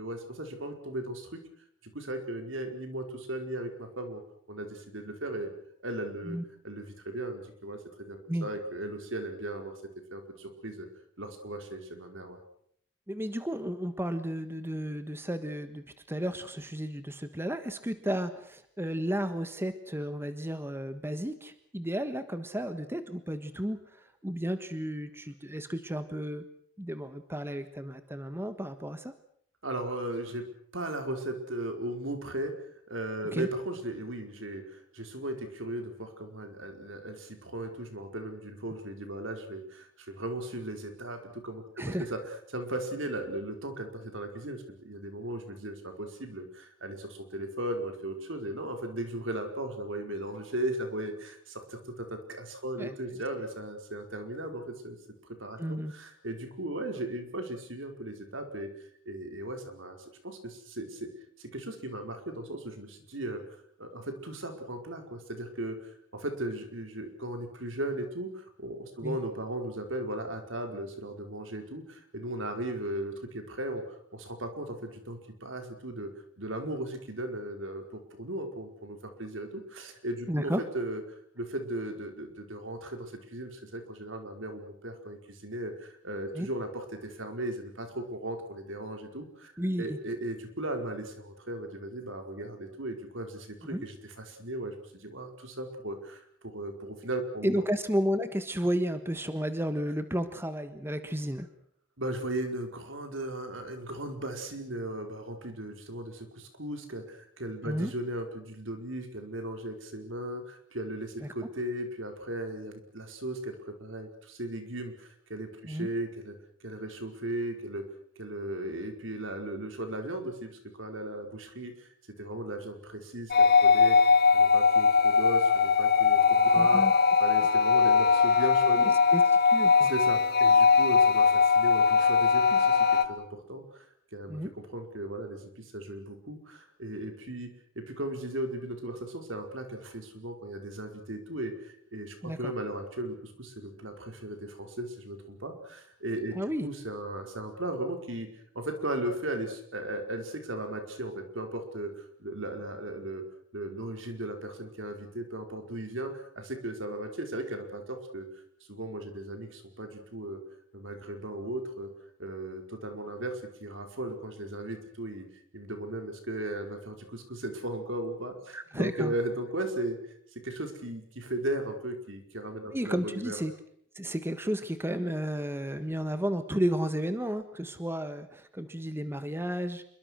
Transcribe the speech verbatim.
Ouais, c'est pour ça que j'ai pas envie de tomber dans ce truc. Du coup, c'est vrai que ni elle ni moi tout seul, ni avec ma femme, on on a décidé de le faire et elle, elle Mmh. le elle le vit très bien. Elle me dit que voilà, c'est très bien comme ça Mais et qu'elle aussi, elle aime bien avoir cet effet un peu de surprise, heu, lorsqu'on va chez chez ma mère, ouais. mais mais du coup, on on parle de de de de ça de depuis tout à l'heure sur ce sujet du de ce plat-là. Est-ce que tu as, heu, la recette, heu, on va dire, heu, basique, idéale là, comme ça, de tête ou pas du tout? Ou bien tu tu te est-ce que tu as un peu deman parlé avec ta ma ta maman par rapport à ça? Alors, heu, j'ai pas la recette, heu, au mot près, heu, mais par OK. contre, je l'ai oui, j'ai j'ai souvent été curieux de voir comment elle elle elle s'y prend et tout. Je me rappelle même d'une fois où je lui ai dit: «Bah, là, je vais je vais vraiment suivre les étapes et tout, comment tu fais?» parce que ça ça me fascinait la le le temps qu'elle passait dans la cuisine, parce qu'il y a des moments où je me disais: «C'est pas possible, elle est sur son téléphone ou elle fait autre chose» et non, en fait, dès que j'ouvrais la porte, je la voyais mélanger, je la voyais sortir tout un tas de casseroles et Ouais, tout. Je dis: «Ah, mais ça c'est interminable, en fait, ce cette préparation» mmh mh. et du coup, ouais, j'ai une fois, j'ai suivi un peu les étapes et et et ouais, ça m'a c'est je pense que c'est c'est c'est quelque chose qui m'a marqué dans le sens où je me suis dit, heu, heu, en fait, tout ça pour un plat, quoi. C'est-à-dire que en fait, heu, je je quand on est plus jeune et tout, on souvent nos Oui. parents nous appellent, voilà, à table, c'est l'heure de manger et tout et nous, on arrive, heu, le truc est prêt, on on se rend pas compte, en fait, du temps qui passe et tout, de de l'amour aussi qu'ils donnent, heu, de pour pour nous, hein, pour pour nous faire plaisir et tout et du coup, en D'accord. fait, heu, le fait de de de de de rentrer dans cette cuisine, parce que c'est vrai qu'en général, ma mère ou mon père, quand ils cuisinaient, heu, toujours Oui. la porte était fermée, ils aimaient pas trop qu'on rentre, qu'on les dérange et tout et Oui. et et du coup, là, elle m'a laissé rentrer, elle m'a dit: «Vas-y, bah, regarde et tout» et du coup, elle faisait ses Mmh trucs et mh. j'étais fasciné, ouais, je me suis dit: «Waouh, tout ça pour, heu, pour, heu, pour au final Et qu'on». donc à ce moment-là, qu'est-ce que tu voyais un peu sur, on va dire, le le plan de travail de la cuisine? Bah, je voyais une grande, heu, un une grande bassine, heu, bah, remplie de justement de ce couscous qu'elle qu'elle Mmh mh. badigeonnait un peu d'huile d'olive, qu'elle mélangeait avec ses mains, puis elle le laissait de D'accord. côté, puis après il y avait la sauce qu'elle préparait avec tous ces légumes qu'elle Mmh mh. épluchait, qu'elle qu'elle réchauffait, qu'elle, heu, qu'elle, heu et puis la le le choix de la viande aussi, parce que quand elle allait à la boucherie, c'était vraiment de la viande précise qu'elle prenait. Fallait pas qu'il y ait trop d'os, fallait pas qu'il y ait trop de gras, D'accord. fallait c'était vraiment des morceaux bien Oui, choisis. c'est méticuleux, C'est quoi. ça et du coup, heu, ça m'a fasciné, ouais, puis le choix des épices aussi qui est très important, qu'elle m'a Mmh fait mh. comprendre que voilà, les épices, ça jouait beaucoup et et puis et puis comme je disais au début de notre conversation, c'est un plat qu'elle fait souvent quand il y a des invités et tout et et je crois que même à D'accord. l'heure actuelle, le couscous, c'est le plat préféré des Français, si je me trompe pas et et Ah du coup, oui! c'est un c'est un plat vraiment qui en fait, quand elle le fait, elle est s elle elle elle sait que ça va matcher, en fait, peu importe, heu, le la la la le le l'origine de la personne qui est invitée, peu importe d'où il vient, elle sait que ça va matcher. C'est vrai qu'elle a pas tort parce que souvent, moi, j'ai des amis qui sont pas du tout, heu, maghrébins ou autres, heu, totalement l'inverse et qui raffolent quand je les invite et tout. Ils ils me demandent même: «Est-ce qu'elle va faire du couscous cette fois encore ou pas?» donc D'accord. heu, donc ouais, c'est c'est quelque chose qui qui fédère un peu, qui qui ramène un Oui, peu la comme bonne tu dis, humeur. c'est c'est c'est quelque chose qui est quand même, heu, mis en avant dans tous les grands événements, hein, que ce soit, heu, comme tu dis, les mariages,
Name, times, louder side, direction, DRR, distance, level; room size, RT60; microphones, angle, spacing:
voice 1, 0.0-1.4 1.8-4.2 4.5-5.5 5.8-6.4 6.6-9.7 10.1-10.9 11.2-12.4 29.6-30.4 30.7-32.5 32.9-42.2 42.5-55.0 55.4-58.7 59.0-61.1 61.4-63.4 63.8-73.8 74.1-76.1 76.4-81.0 81.3-89.5 89.8-97.6 102.0-116.3 116.6-117.8 118.2-121.9 122.2-124.0 124.3-126.8 127.2-128.9 129.8-133.9 134.1-137.5 137.7-146.3 146.6-148.3 148.5-153.2 153.5-158.3 158.7-160.4 160.7-161.9 162.2-165.3 165.5-170.0 170.4-173.4, right 1 dB, 75° right, 6 dB, 4.8 m, -37 dB
voice 2, 13.1-23.8 24.2-26.4 26.8-29.1 33.3-33.5 41.8-42.1 52.8-52.9 55.6-55.9 69.0-69.2 80.3-80.6 86.3-86.5 89.6-90.0 93.7-93.8 97.4-101.5 107.6-107.9 111.2-111.3 115.6-115.9 126.5-126.9 128.8-129.9 134.3-134.5 142.2-142.5 146.3-146.7 168.5-169.1 172.6-173.5 173.9-179.8, equal, 10° right, 10 dB, 1.4 m, -33 dB
sound 1, 123.3-133.1, left 5 dB, 50° left, 1.6 m, -21 dB
27.5 x 23.5 x 6.4 m, 0.65 s
head